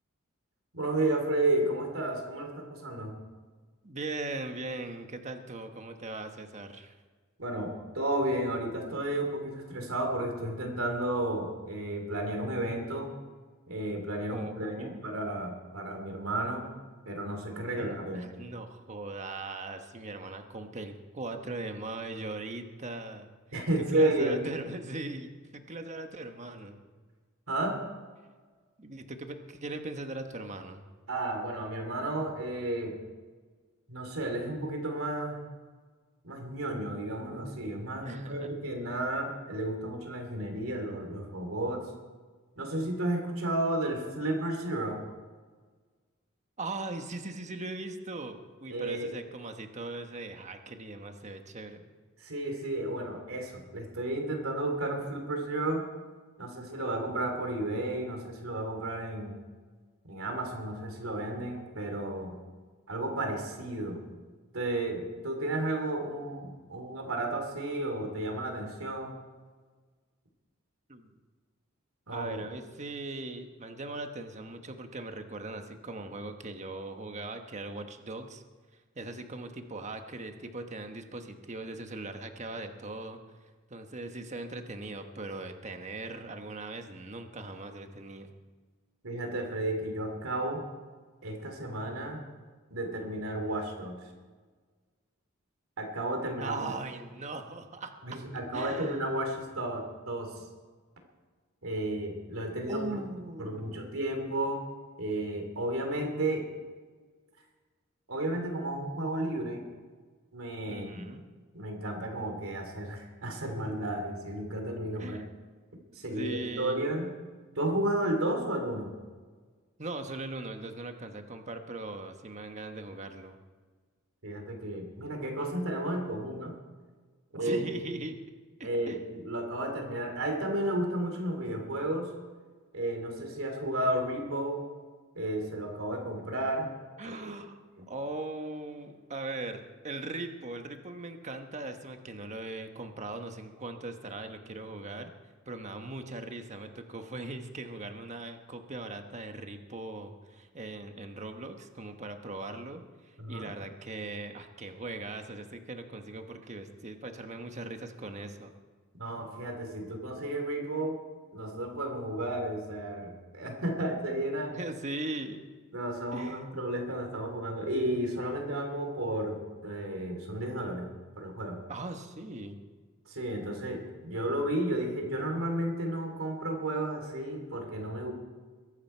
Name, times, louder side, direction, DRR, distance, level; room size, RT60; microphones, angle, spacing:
voice 1, 0.7-3.1 7.4-13.1 13.7-16.7 17.0-18.2 23.5-24.4 27.5-27.8 31.1-32.9 33.9-35.4 36.2-41.8 42.6-45.0 48.7-49.1 52.2-55.8 56.4-59.4 60.1-62.4 62.9-64.0 64.5-69.1 72.1-72.4 89.0-90.6 91.2-92.2 92.7-94.0 95.8-96.7 98.0-100.4 101.6-103.0 103.4-104.6 105.0-106.5 108.1-109.6 110.3-111.1 111.5-115.2 115.9-117.1 117.5-118.9 124.2-126.5 127.3-127.6 128.6-132.1 132.7-134.6 135.1-136.7 137.0-137.3 137.8-137.9 153.2-153.5 158.9-161.0 161.3-164.5 165.7-169.4 169.6-170.9 171.2-171.6 173.1-178.1, right 1 dB, 80° right, 4 dB, 3.2 m, -32 dB
voice 2, 3.8-6.9 14.3-15.0 17.8-23.3 23.9-26.8 28.8-30.8 38.0-38.5 46.6-51.9 70.9-71.1 72.1-78.4 78.9-83.2 83.7-88.3 96.4-98.2 98.5-99.0 100.3-100.5 102.7-104.0 110.6-111.2 115.0-115.3 116.0-116.9 119.8-123.4 127.4-128.2 128.6-129.0 137.0-137.6 137.9-145.1 145.5-158.5 164.5-165.4 166.1-166.5 171.7-172.6 177.9-178.0, right 2 dB, 35° right, 6 dB, 1.2 m, -40 dB
22.0 x 11.5 x 4.5 m, 1.4 s
head